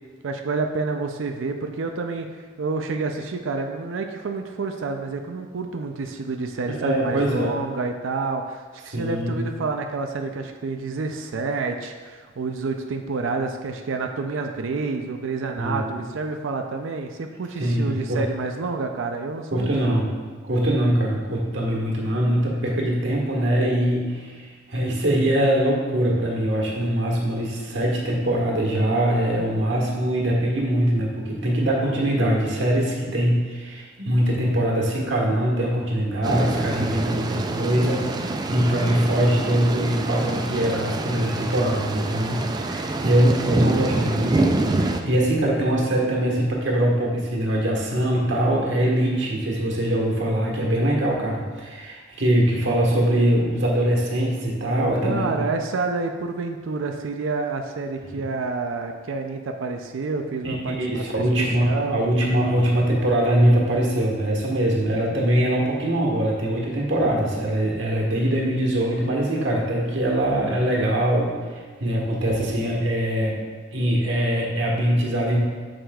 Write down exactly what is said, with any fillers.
Eu acho que vale a pena você ver, porque eu também, eu cheguei a assistir, cara, não é que foi muito forçado, mas é que eu não curto muito esse estilo de série, sabe, é, mais longa é. e tal. Acho que Sim. você deve ter ouvido falar naquela série que acho que tem dezessete ou dezoito temporadas, que acho que é Anatomias Grey's ou Grey's Anatomy. Você já ouviu falar também? Você curte esse estilo de série mais longa, cara? Eu não sou Curto não, curto não, cara, curto também muito não, muita perca de tempo, né, e isso aí é loucura pra mim, eu acho que no máximo ali sete temporadas já é o máximo e depende muito, né? Porque tem que dar continuidade. Séries que tem muita temporada assim, cara, não tem continuidade, os caras inventam muita coisa, e pra mim foge do principal que era a segunda temporada. Então, eu não gosto. E assim, cara, tem uma série também assim pra quebrar um pouco esse negócio de ação e tal, é Elite, não sei se você já ouviu falar, que é bem legal, cara. Que, que fala sobre os adolescentes e tal. Cara, essa daí porventura seria a série que a, que a Anitta apareceu, fez uma participação. Isso, a última, a última, a última temporada a Anitta apareceu, é essa mesmo. Ela também é um pouquinho nova, ela tem oito temporadas, ela é, ela é desde dois mil e dezoito, mas assim, cara, até que ela é legal, né? Acontece assim, é, é, é, é ambientizada em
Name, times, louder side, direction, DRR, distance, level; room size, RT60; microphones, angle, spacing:
voice 1, 0.2-20.0 55.0-61.2 61.6-62.0, right 3 dB, 90° right, 5 dB, 0.5 m, -29 dB
voice 2, 6.7-7.5 8.9-9.4 15.6-16.0 17.6-18.2 19.5-20.1 20.4-55.4 60.4-71.4 71.8-73.4 73.7-75.4, right 1 dB, 65° right, -2 dB, 1.4 m, -22 dB
sound 1, 36.2-45.0, right 2 dB, 20° right, 0.3 m, -26 dB
7.6 x 6.4 x 2.3 m, 1.5 s
head